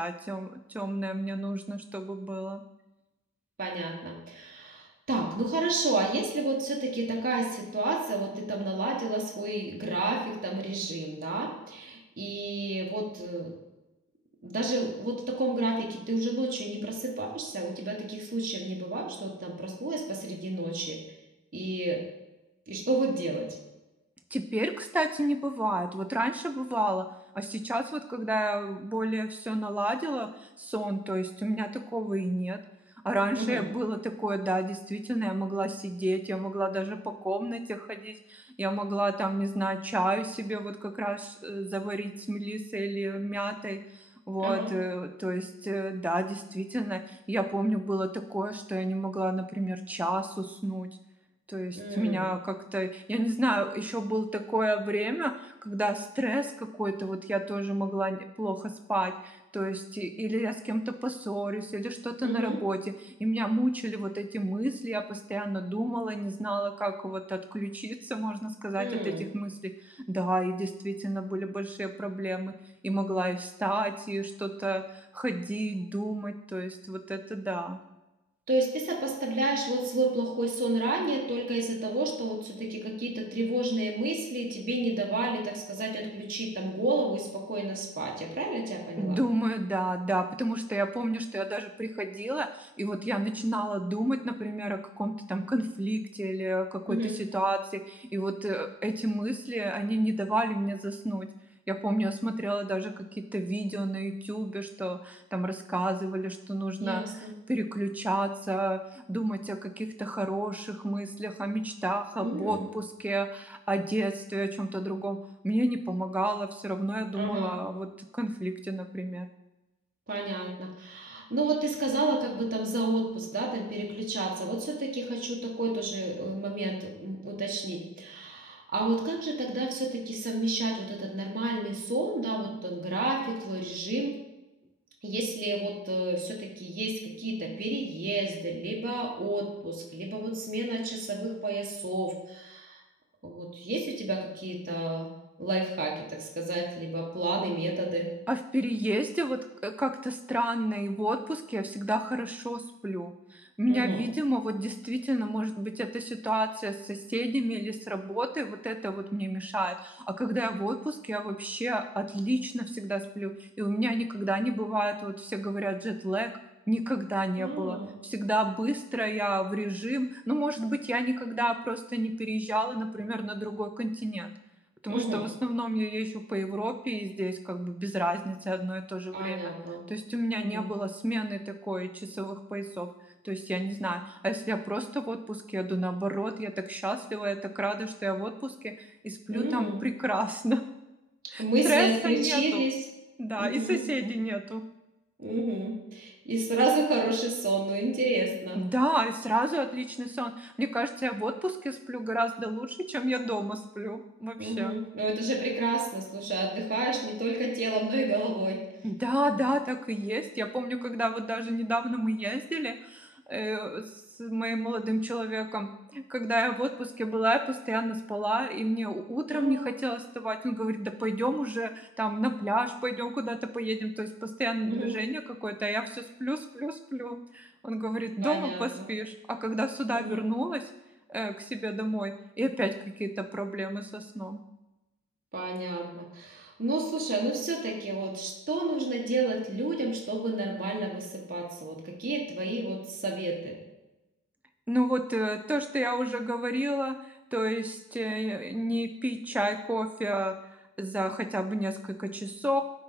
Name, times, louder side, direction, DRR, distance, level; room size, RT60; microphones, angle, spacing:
voice 1, 0.0-2.6 24.3-27.0 27.3-32.6 33.0-50.9 51.5-72.5 72.8-77.8 89.0-101.3 101.7-115.2 115.4-117.9 118.1-119.3 148.3-166.3 166.7-167.8 168.0-174.3 174.8-179.5 179.9-182.9 183.2-190.6 191.3-192.6 193.2-194.6 198.6-204.7 208.8-230.7 231.1-234.4 244.7-247.0 247.3-250.3 250.8-252.6, right 1 dB, 5° right, 7 dB, 0.4 m, -31 dB
voice 2, 3.6-13.5 14.4-21.0 21.5-22.0 22.7-23.5 33.3-33.6 44.4-44.7 51.8-52.3 62.2-62.6 68.8-69.3 78.5-89.2 96.9-97.2 106.8-107.3 112.2-112.6 117.2-117.5 120.1-134.2 135.0-142.8 143.2-145.1 145.4-148.1 153.7-154.0 167.4-167.9 174.9-175.3 179.1-179.8 180.4-180.6 189.3-189.8 191.4-192.8 193.4-193.8 195.2-198.6 204.4-208.6 219.3-219.7 224.7-225.0 228.2-228.9 229.9-230.2 235.3-243.6, right 2 dB, 40° right, 0 dB, 1.0 m, -31 dB
9.7 x 4.0 x 4.0 m, 1.0 s
head